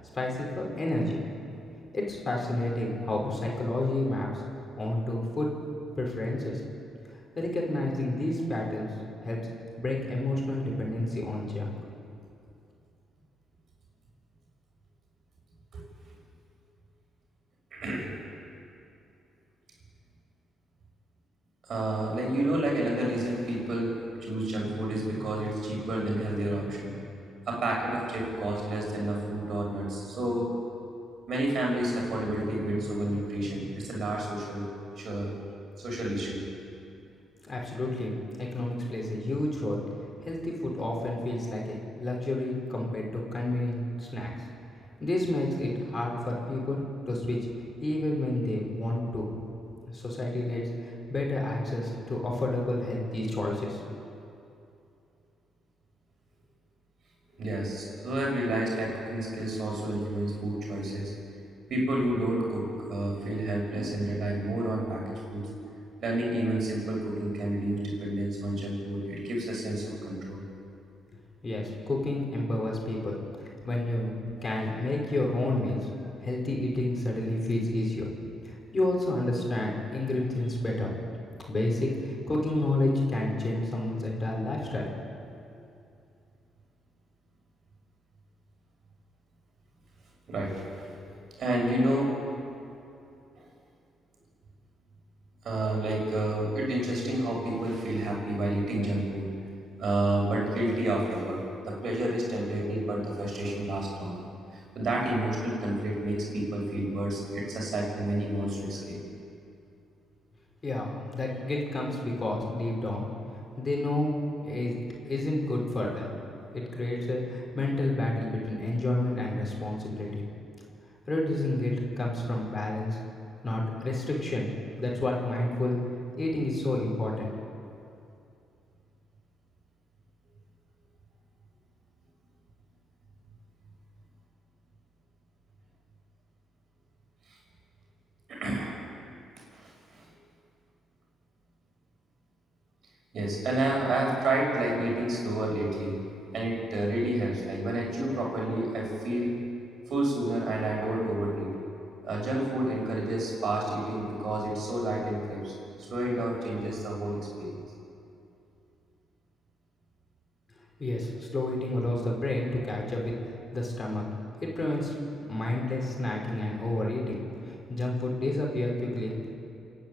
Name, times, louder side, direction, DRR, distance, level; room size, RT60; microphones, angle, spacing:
voice 1, 0.1-1.2 1.9-4.4 4.8-5.5 6.0-6.6 7.3-8.9 9.2-9.4 9.8-11.7 37.4-39.8 40.2-44.3 45.0-47.4 47.8-49.3 49.9-54.0 71.4-73.2 73.6-74.1 74.4-75.9 76.2-78.1 78.4-80.9 81.5-84.9 110.6-113.1 113.6-114.2 114.4-114.8 115.0-116.1 116.5-120.3 121.1-123.0 123.4-124.5 124.8-125.8 126.2-127.3 160.8-164.0 164.4-164.9 165.3-169.3, left 1 dB, 30° left, -1 dB, 5.5 m, -30 dB
voice 2, 17.7-18.1 21.7-26.9 27.5-30.5 31.3-34.6 35.0-35.3 35.8-36.4 57.4-61.1 61.7-65.5 66.0-70.4 90.3-90.9 91.4-92.2 95.4-99.3 99.8-104.2 104.5-109.0 138.3-138.8 139.6-140.0 143.1-146.0 146.3-149.3 149.9-151.5 152.0-155.5 155.8-157.6, right 1 dB, 60° right, 0 dB, 6.6 m, -30 dB
28.0 x 10.5 x 9.3 m, 2.6 s
cardioid pair, 90°, 0 cm